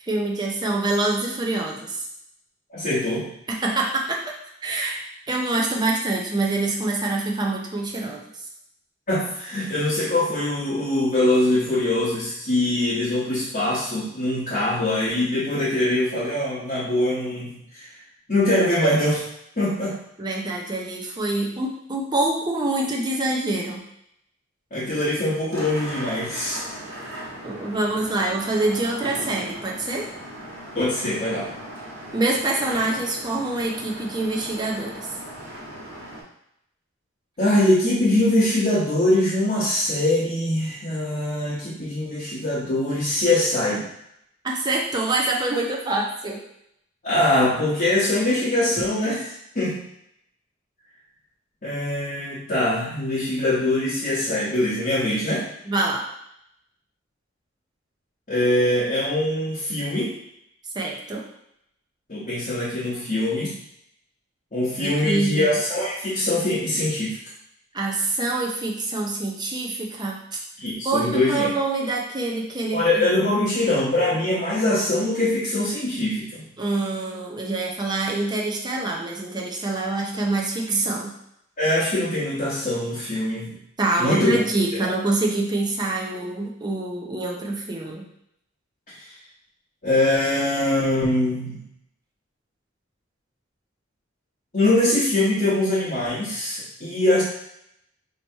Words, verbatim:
Filme de ação, Velozes e Furiosos. Eu gosto bastante, mas eles começaram a ficar muito mentirosos. Eu não sei qual foi o, o Velozes e Furiosos que eles vão pro espaço num carro, aí depois daquele ali eu falei, ó, na boa, eu não, não quero ver mais não. Verdade, ali foi um, um pouco muito de exagero. Aquilo ali foi um pouco longe demais. Vamos lá, eu vou fazer de outra série, pode ser? Pode ser, vai lá. Meus personagens formam uma equipe de investigadores. Ah, equipe de investigadores numa série. Ah, equipe de investigadores C S I. Acertou, essa foi muito fácil. Ah, porque é só investigação, né? É, tá, investigadores C S I. Beleza, minha vez, né? Vai lá. É, é um filme. Certo. Tô pensando aqui no filme. Um filme de ação e ficção fi- científica. Ação e ficção científica? Isso, Outro, os qual dois é o gêneros. nome daquele que ele. Olha, eu não vou mentir, não. Pra mim é mais ação do que ficção científica. Hum, eu já ia falar Interestelar, mas Interestelar eu acho que é mais ficção. É, acho que não tem muita ação no filme. Tá, Muito outra bom. dica, não consegui pensar em, em, em outro filme. É, Nesse filme tem alguns animais e as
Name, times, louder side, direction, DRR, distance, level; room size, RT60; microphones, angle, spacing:
voice 1, 0.0-2.1 3.5-4.2 4.6-8.2 20.2-23.8 27.4-30.1 32.1-35.1 44.4-46.4 55.6-56.1 60.7-61.3 64.8-65.6 67.7-70.4 70.8-73.0 73.3-73.6 76.6-81.1 83.8-88.1, right 2 dB, 20° right, -1 dB, 0.6 m, -25 dB
voice 2, 2.7-3.3 9.1-17.9 18.3-19.2 19.6-20.0 24.7-26.6 30.7-31.6 37.4-43.9 47.0-49.8 51.6-55.5 58.3-60.2 62.1-63.5 64.5-67.2 70.6-71.5 72.7-76.5 81.6-83.6 84.0-84.4 84.7-84.8 89.8-91.6 94.5-97.2, left 1 dB, 40° left, -11 dB, 1.1 m, -23 dB
sound 1, 25.5-36.2, right 1 dB, 85° right, 1.4 m, -38 dB
3.0 x 2.8 x 4.4 m, 0.76 s
head